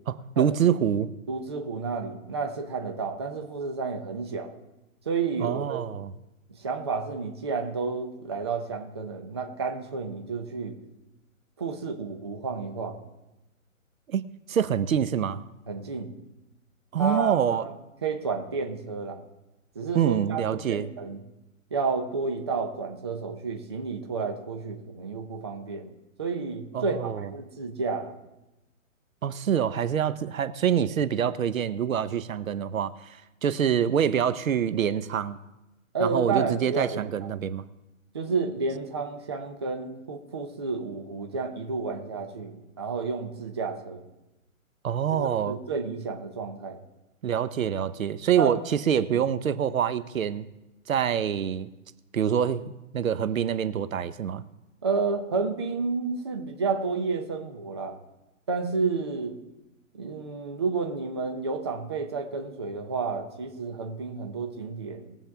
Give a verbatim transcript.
哦，那泸沽湖。泸沽湖那里那是看得到，但是富士山也很小，所以我的哦，想法是你既然都来到香根了，那干脆你就去富士五湖晃一晃，诶，是很近是吗？很近，哦，它可以转电车啦，只是说这嗯，样子变了解。成要多一道转车手续，行李拖来拖去可能又不方便，所以最好还是哦，自驾。哦，是哦，还是要自还，所以你是比较推荐，如果要去箱根的话，就是我也不要去镰仓，然后呃，我就直接当然不在箱根那边吗？就是镰仓、箱根、富富士五湖这样一路玩下去，然后用自驾车，这种是哦，最理想的状态。了解了解，所以我其那实也不用最后花一天在，比如说那个横滨那边多待，是吗？呃，横滨是比较多夜生活啦，但是嗯，如果你们有长辈在跟随的话，其实横滨很多景点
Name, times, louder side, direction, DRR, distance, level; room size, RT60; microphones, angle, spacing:
voice 1, 0.1-1.1 5.4-6.1 14.1-14.2 14.5-15.4 16.9-17.7 19.9-20.9 26.7-27.3 29.2-32.9 33.4-35.4 36.0-37.7 44.8-45.6 47.2-50.5 50.9-51.7 52.1-52.6 52.9-54.4, right 8 dB, 80° right, 13 dB, 1.0 m, -26 dB
voice 2, 1.3-4.5 5.1-5.8 6.5-10.8 11.6-13.0 15.7-16.1 17.0-17.7 18.0-19.2 19.7-21.2 21.7-25.9 26.2-28.2 35.9-37.3 38.1-44.0 45.1-46.8 48.4-48.6 49.1-49.3 54.8-58.0 58.5-59.4 59.9-65.1, right 4 dB, 20° right, 3 dB, 0.6 m, -31 dB
21.0 x 7.3 x 3.5 m, 0.97 s
hypercardioid pair, 170°, 41 cm